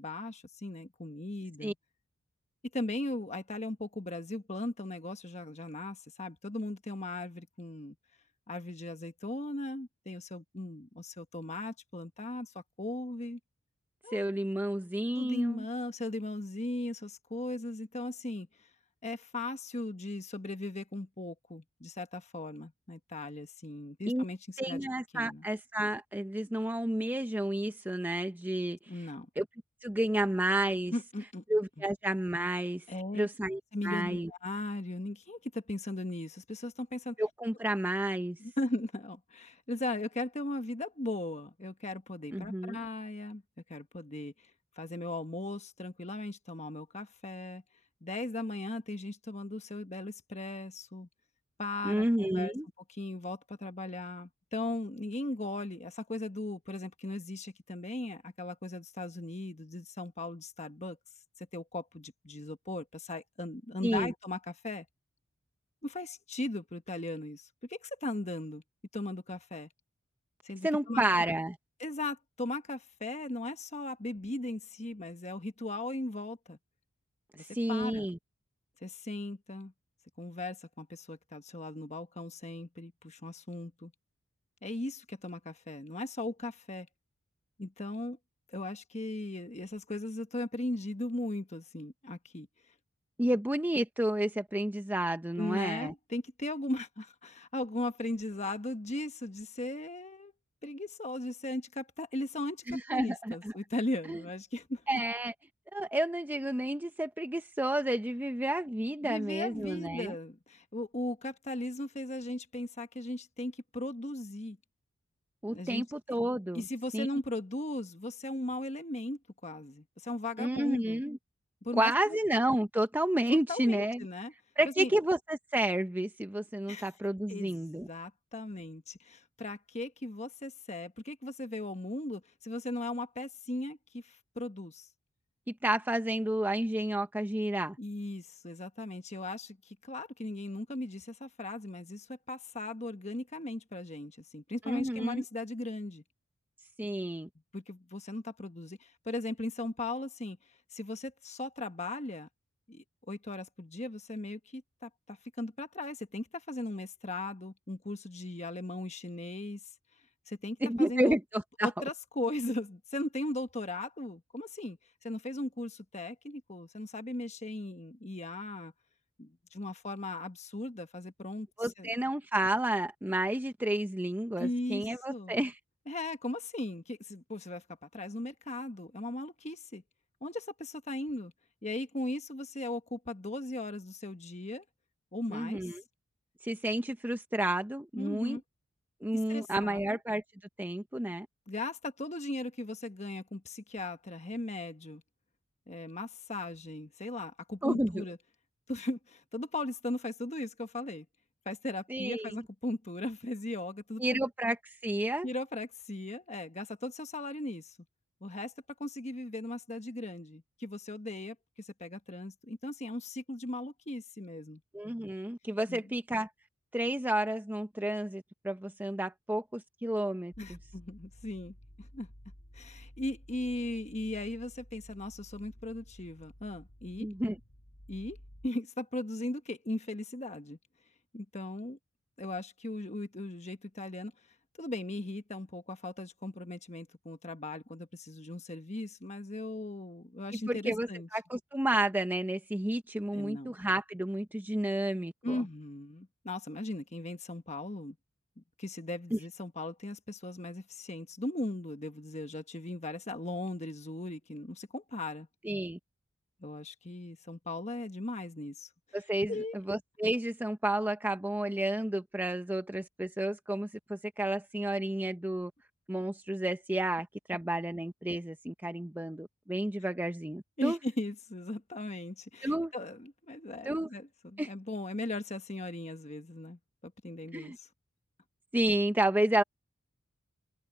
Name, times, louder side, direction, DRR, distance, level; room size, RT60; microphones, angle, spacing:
voice 1, 0.0-1.7 2.7-7.9 8.5-13.4 14.0-14.3 15.2-18.7 19.0-24.8 25.1-25.5 28.9-29.3 30.9-31.4 32.9-33.3 33.7-37.2 38.4-43.4 43.7-44.5 44.8-47.6 48.0-51.1 51.6-52.5 52.9-61.0 61.4-64.9 65.8-68.6 68.9-69.7 70.4-71.0 71.8-76.6 77.3-78.1 78.8-79.7 80.2-83.9 84.6-86.9 87.6-88.2 88.5-92.5 95.4-100.3 100.6-104.8 109.0-114.6 115.5-115.8 116.5-121.0 121.6-122.2 123.3-124.3 124.6-124.9 126.7-126.9 127.3-134.9 137.8-146.0 147.5-150.4 150.7-152.3 152.7-159.6 160.3-161.2 161.6-164.8 165.0-168.7 169.2-171.5 171.8-171.9 174.4-175.4 175.9-177.6 177.9-179.8 180.2-181.3 181.6-184.6 185.1-185.7 187.9-188.4 189.3-190.0 191.5-195.0 195.7-198.2 198.7-201.1 201.4-204.2 205.2-207.8 208.2-208.5 208.8-214.6 215.7-215.9 220.4-222.1 222.5-227.1 227.9-228.2 228.4-230.6 231.1-231.8 232.2-234.1 234.6-241.1 243.1-243.6 245.2-248.0 248.4-255.3 256.4-258.7 259.3-259.6 270.6-277.7, left 2 dB, 30° left, 1.2 m, -38 dB
voice 2, 14.1-15.6 24.1-24.2 24.6-28.8 29.4-29.5 29.8-30.9 31.5-32.8 33.1-34.3 37.2-38.4 42.3-42.8 51.8-52.7 63.8-64.1 70.6-71.6 77.5-78.2 93.2-95.9 102.7-103.5 104.1-104.2 104.9-105.3 105.7-110.1 115.4-116.6 116.9-117.1 120.4-121.2 121.8-124.1 124.6-127.9 135.6-137.8 144.7-145.2 146.8-147.3 160.6-161.7 171.6-175.6 185.3-185.8 186.4-188.4 189.0-190.2 190.6-191.3 197.6-198.0 201.9-202.4 204.0-205.3 214.7-216.3 216.7-220.6 227.0-227.4 240.3-245.4 249.1-249.2 255.4-255.8 258.9-265.5 265.9-270.8 272.4-272.7 273.7-273.9 274.4-274.5 277.3-277.6 278.5-279.4, right 1 dB, 10° right, 0.7 m, -31 dB
sound 1, 220.3-228.5, equal, 75° left, 7.6 m, -54 dB
open air
head